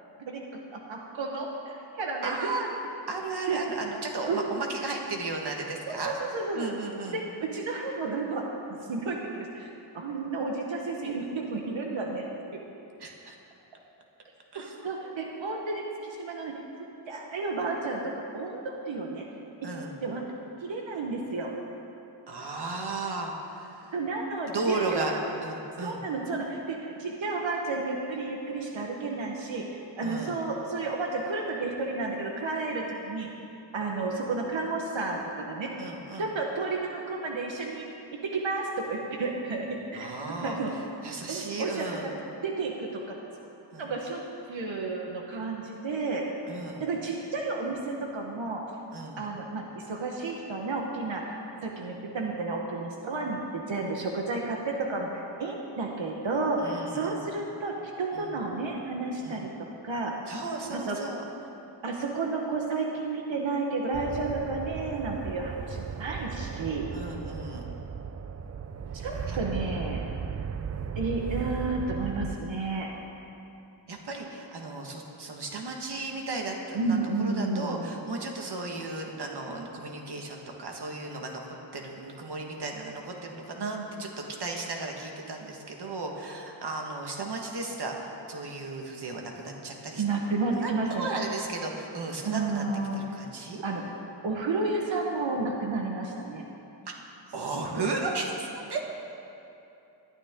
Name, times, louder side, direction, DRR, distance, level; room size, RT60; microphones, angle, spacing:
voice 1, 0.7-2.5 3.5-3.6 4.3-4.4 5.9-6.7 7.1-8.4 8.9-9.7 9.9-12.2 14.8-16.6 17.1-19.3 20.0-20.2 20.6-21.5 23.9-25.2 25.8-33.3 33.7-35.7 36.2-37.9 38.2-40.7 41.3-42.1 42.4-43.2 43.8-44.2 44.5-46.3 46.8-48.6 49.2-59.5 59.8-60.1 60.7-61.0 61.8-66.8 68.9-70.0 70.9-72.9 76.7-77.9 83.6-84.0 90.0-91.1 92.2-93.3 93.6-93.9 94.2-96.4, right 3 dB, 85° right, 0 dB, 1.3 m, -32 dB
voice 2, 2.2-2.7 3.1-6.1 6.6-7.2 13.0-13.4 14.5-15.0 19.6-19.9 22.3-23.9 24.5-26.0 30.0-30.3 35.8-36.3 39.9-40.6 41.0-42.1 43.7-43.9 46.5-46.8 48.9-49.2 56.6-57.3 58.1-58.3 59.2-59.4 60.3-61.2 66.9-67.7 69.3-69.4 73.9-81.4 81.7-90.0 90.5-90.7 91.0-92.6 92.9-93.6 97.3-98.8, right 3 dB, 60° right, 1 dB, 1.7 m, -35 dB
sound 1, 63.9-72.4, right 6 dB, 35° right, 0.5 m, -36 dB
20.5 x 12.5 x 3.7 m, 2.8 s
wide cardioid pair, 150°, 45 cm